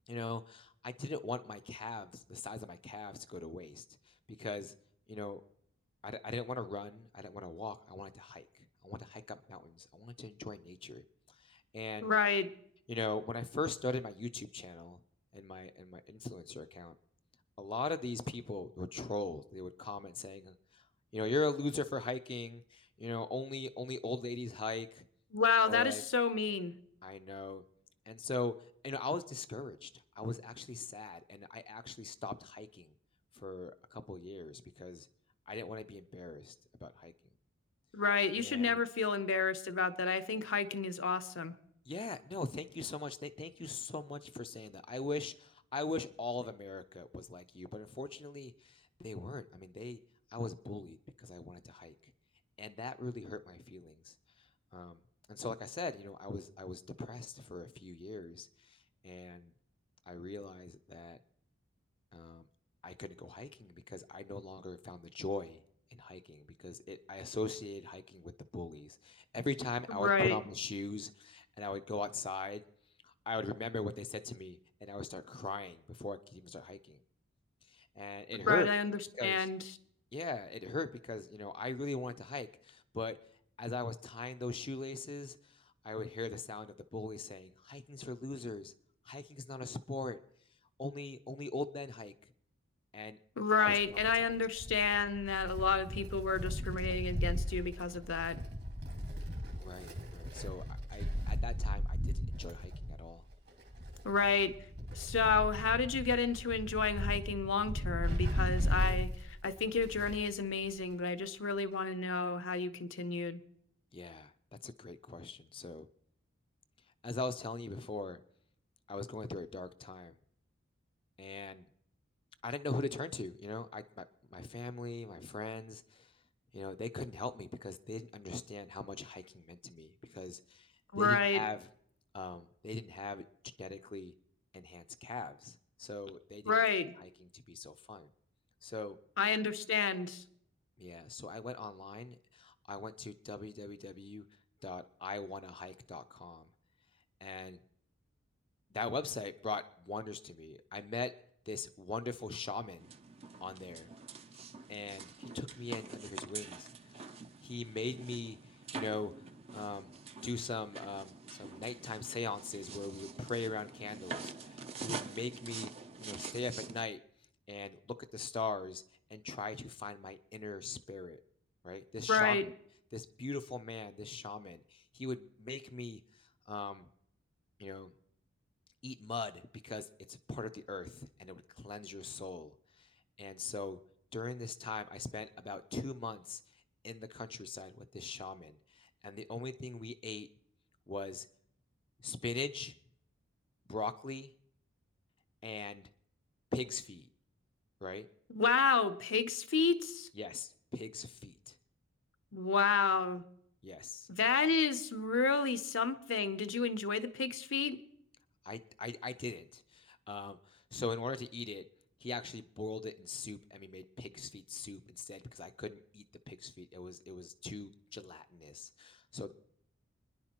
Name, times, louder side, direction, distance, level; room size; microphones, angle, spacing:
voice 1, 0.1-3.8 4.4-4.7 5.1-5.4 6.0-8.4 8.8-11.0 11.4-12.1 12.9-15.0 15.3-17.0 17.6-20.8 21.1-25.1 25.6-26.0 27.0-27.6 28.1-29.9 30.2-32.9 33.3-35.1 35.5-36.6 36.8-37.1 38.4-38.8 41.9-50.0 50.3-51.9 52.6-54.1 54.7-55.0 55.3-58.8 59.0-59.5 60.1-61.2 62.1-62.4 62.8-65.6 65.9-72.6 73.0-77.0 77.7-78.7 79.2-79.5 80.1-83.2 83.6-88.7 89.1-90.2 90.8-92.1 92.9-93.2 93.6-94.4 99.6-100.6 100.9-103.2 113.9-114.3 114.6-115.9 117.0-118.2 118.9-120.2 121.2-121.6 122.4-124.0 124.3-126.1 126.5-130.7 131.0-131.7 132.1-133.2 133.6-134.1 134.5-136.6 137.0-138.1 138.6-139.0 140.8-144.2 144.6-146.5 147.2-147.6 148.7-151.1 151.5-152.9 153.4-153.9 154.7-157.1 157.4-159.1 159.5-159.9 160.2-165.7 166.0-167.0 167.5-168.8 169.1-171.2 171.6-172.5 172.9-176.9 177.6-177.9 178.8-182.9 183.2-183.8 184.1-186.4 186.8-190.3 190.9-191.3 192.0-192.8 193.7-194.3 195.4-195.9 196.5-197.1 197.8-198.1 200.1-201.6 203.6-204.1 208.4-211.6 212.0-219.3, left 3 dB, 25° left, 0.4 m, -41 dB
voice 2, 12.0-12.5 25.3-26.7 37.9-41.5 69.9-70.4 78.3-79.6 93.4-98.4 104.0-104.5 105.0-109.1 109.4-113.4 130.9-131.4 136.5-136.9 139.2-140.2 172.1-172.4 198.3-200.1 202.3-203.2 204.1-207.8, left 5 dB, 80° left, 0.7 m, -31 dB
Wind, 93.7-110.3 110.6-110.7 111.7-111.8, equal, 50° right, 2.3 m, -37 dB
sound 1, 152.8-166.8, right 4 dB, 30° right, 0.5 m, -46 dB
28.0 x 10.5 x 3.0 m
head